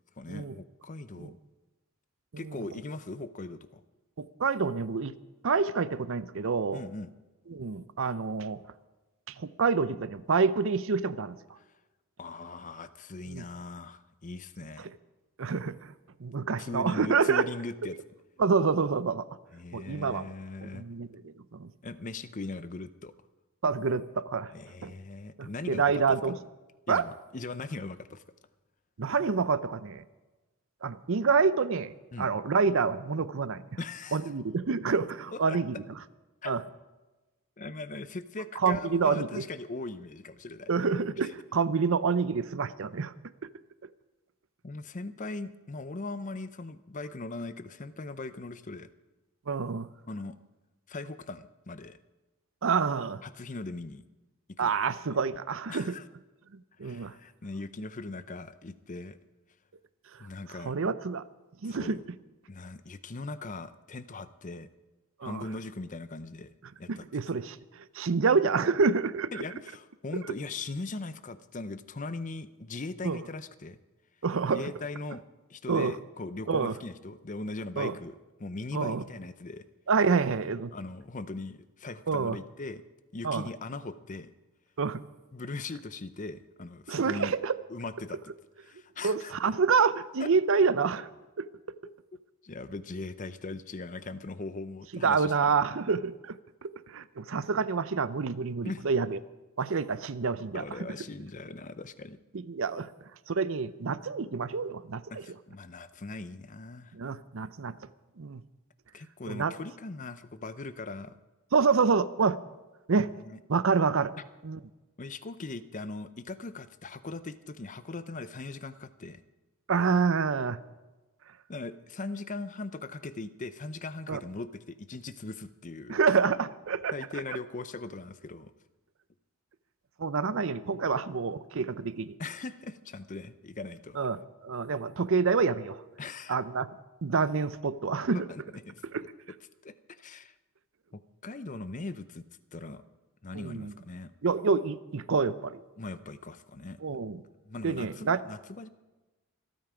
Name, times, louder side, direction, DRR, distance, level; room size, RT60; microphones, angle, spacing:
voice 1, 0.2-1.4 2.4-3.8 6.7-7.1 11.6-11.7 12.2-14.9 16.6-18.0 19.5-20.8 21.8-23.1 24.5-26.4 26.9-28.2 32.1-32.3 33.8-34.3 35.3-35.6 36.4-36.5 37.6-40.7 41.2-41.3 44.6-48.9 50.1-50.4 50.9-52.0 53.2-54.0 54.6-54.7 55.1-55.2 55.7-56.0 56.8-59.2 60.2-60.8 61.7-62.0 62.5-64.7 65.2-67.1 69.3-73.8 74.5-75.2 75.5-79.7 80.7-82.8 83.1-84.3 85.3-87.3 87.7-88.2 88.6-89.3 90.2-90.3 91.8-91.9 92.4-95.5 98.6-98.8 100.5-102.2 105.1-106.9 108.9-111.1 113.2-113.4 114.1-114.2 115.0-119.2 121.5-126.0 126.9-128.5 130.7-130.9 132.2-134.0 136.0-136.4 138.1-138.7 139.6-140.3 140.9-142.2 142.5-142.8 143.2-144.1 145.8-146.8 147.4-148.7, left 3 dB, 35° left, 13 dB, 0.6 m, -40 dB
voice 2, 4.2-5.2 5.4-6.8 7.5-8.6 9.3-11.4 13.3-13.5 15.4-15.9 16.2-17.5 18.4-19.3 19.7-20.3 20.6-21.7 23.6-24.5 24.8-24.9 25.4-26.4 26.9-27.0 29.0-30.0 30.8-31.9 32.2-33.6 34.1-35.8 36.5-36.6 38.6-39.4 40.7-43.1 43.4-43.5 49.5-49.9 52.6-53.2 54.6-56.0 56.5-57.1 60.7-61.2 61.6-62.0 65.2-65.4 66.9-69.4 73.0-73.2 74.2-74.6 75.7-76.0 76.5-76.7 77.8-77.9 78.7-79.0 79.9-80.7 82.1-82.4 83.2-83.5 84.8-85.0 86.9-87.6 89.0-91.1 91.4-91.5 95.0-99.2 99.6-100.6 102.3-102.9 103.3-105.0 106.9-107.8 108.2-108.4 109.3-109.5 111.5-112.4 112.9-113.1 113.5-114.1 114.4-114.6 119.7-120.6 124.1-124.2 125.9-126.9 130.0-132.2 134.0-135.8 136.3-136.7 137.0-138.3 138.9-139.0 143.3-143.7 144.2-145.6 146.8-147.2 147.6-148.2, right 5 dB, 65° right, 16 dB, 0.6 m, -27 dB
25.5 x 9.2 x 5.0 m, 1.1 s
head